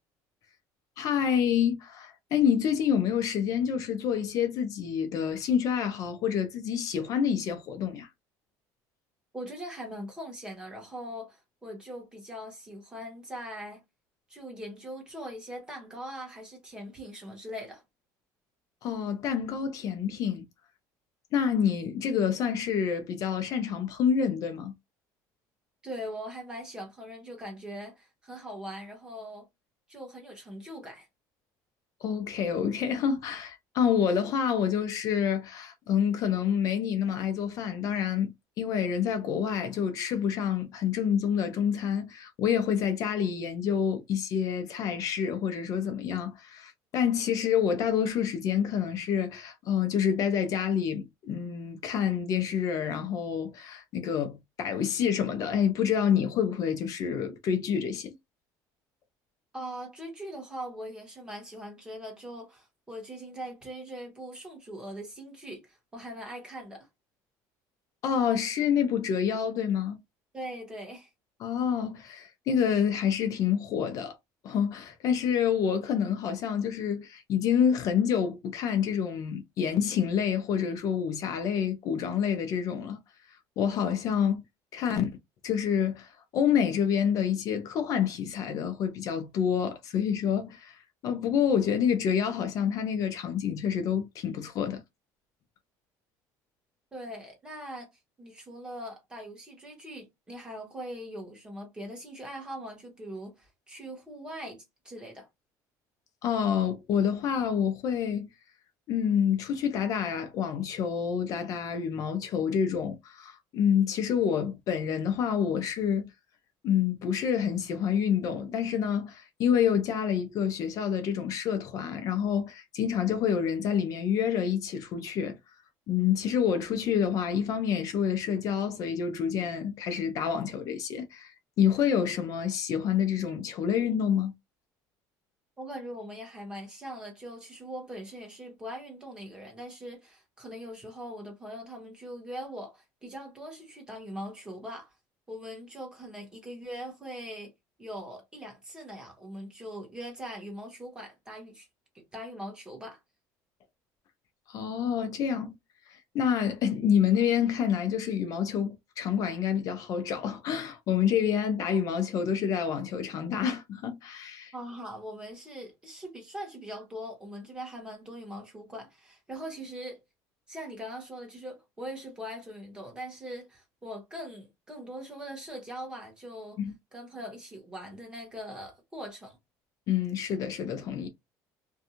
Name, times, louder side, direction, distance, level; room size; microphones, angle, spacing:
voice 1, 1.0-8.1 18.8-20.4 21.3-24.7 32.0-58.1 68.0-70.0 71.4-74.2 74.4-83.0 83.3-84.4 84.7-85.2 85.4-94.8 106.2-108.3 108.9-116.0 116.6-125.4 125.9-134.3 154.5-155.5 155.9-164.5 176.6-176.7 179.9-181.1, left 8 dB, 45° left, 0.4 m, -28 dB
voice 2, 9.3-13.8 14.3-17.8 25.8-29.5 29.9-31.1 59.5-66.9 70.3-71.1 96.9-97.9 98.2-105.3 135.6-144.9 145.3-147.5 147.8-151.7 151.9-153.0 164.5-170.0 170.5-176.6 176.9-179.4, equal, 10° right, 1.1 m, -41 dB
2.5 x 2.2 x 2.8 m
cardioid pair, 160°, 8 cm